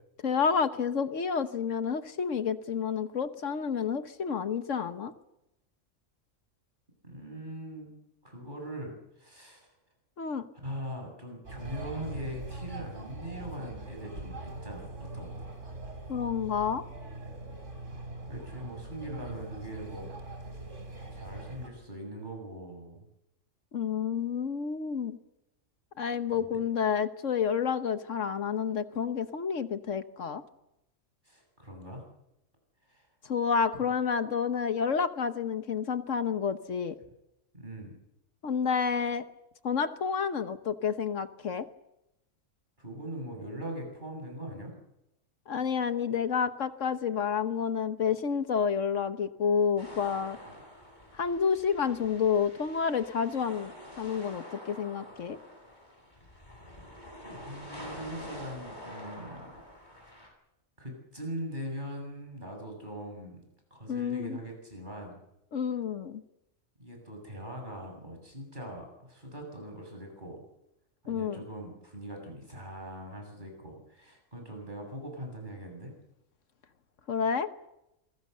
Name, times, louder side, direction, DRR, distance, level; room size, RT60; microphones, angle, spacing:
voice 1, 0.2-5.1 10.2-10.5 16.1-16.8 23.7-25.2 26.0-30.4 33.2-36.9 38.4-39.2 39.6-41.7 45.5-50.4 51.1-53.7 54.0-55.4 63.9-64.4 65.5-66.2 71.1-71.4 77.1-77.5, left 6 dB, 70° left, 10 dB, 1.5 m, -29 dB
voice 2, 7.0-7.9 8.2-9.7 10.6-14.4 14.6-14.9 15.1-15.3 18.3-20.1 20.9-23.0 26.3-26.5 31.2-32.0 32.9-33.1 33.7-33.9 37.5-38.0 42.8-44.7 50.5-50.6 57.3-59.5 60.8-63.4 63.7-65.2 66.8-70.4 71.0-75.9, right 1 dB, 35° right, 2 dB, 7.6 m, -41 dB
sound 1, 11.4-21.7, right 2 dB, 70° right, 4.3 m, -42 dB
sound 2, 49.8-60.3, left 1 dB, 35° left, 8.0 m, -47 dB
27.0 x 22.5 x 6.8 m, 0.88 s
omnidirectional pair, 1.3 m